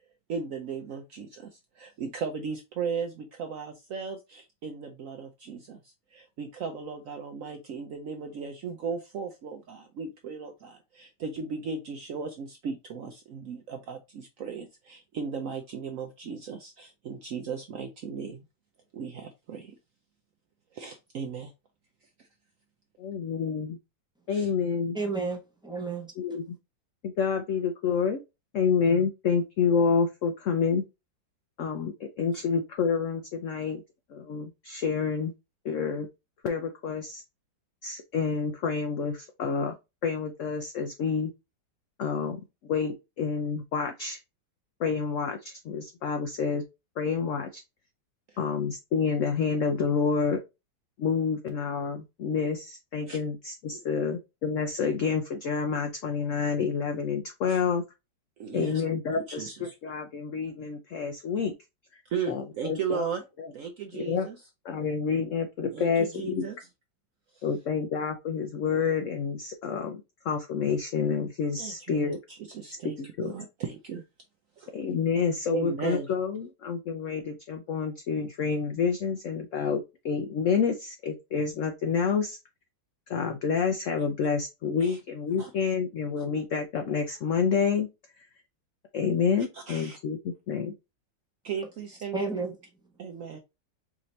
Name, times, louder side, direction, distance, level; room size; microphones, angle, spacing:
voice 1, 0.3-18.4 18.9-19.8 20.7-21.5 24.3-24.5 48.3-48.4 53.1-53.2 53.7-53.8 57.5-57.6 58.4-58.8 59.3-59.6 62.0-63.2 63.5-64.4 65.7-66.5 67.3-67.4 71.6-74.0 74.6-74.7 75.5-76.1 84.8-85.0 85.4-85.5 89.5-90.0 91.4-92.5 93.0-93.4, right 6 dB, 70° right, 0.8 m, -36 dB
voice 2, 23.0-23.8 24.3-25.0 26.2-26.4 27.0-28.2 28.5-30.8 31.6-33.8 34.1-35.3 35.6-36.1 36.4-37.2 37.8-39.8 40.0-41.3 42.0-44.2 44.8-46.6 47.0-47.6 48.4-50.4 51.0-57.8 58.5-61.5 61.9-62.0 62.3-63.1 63.4-63.5 63.9-64.3 64.6-66.5 67.4-72.2 72.8-73.3 74.7-82.4 83.1-87.9 88.2-88.3 88.9-90.7, left 6 dB, 75° left, 0.7 m, -28 dB
voice 3, 24.9-26.1 92.1-92.5, right 3 dB, 5° right, 0.4 m, -31 dB
4.9 x 2.8 x 3.1 m
omnidirectional pair, 2.0 m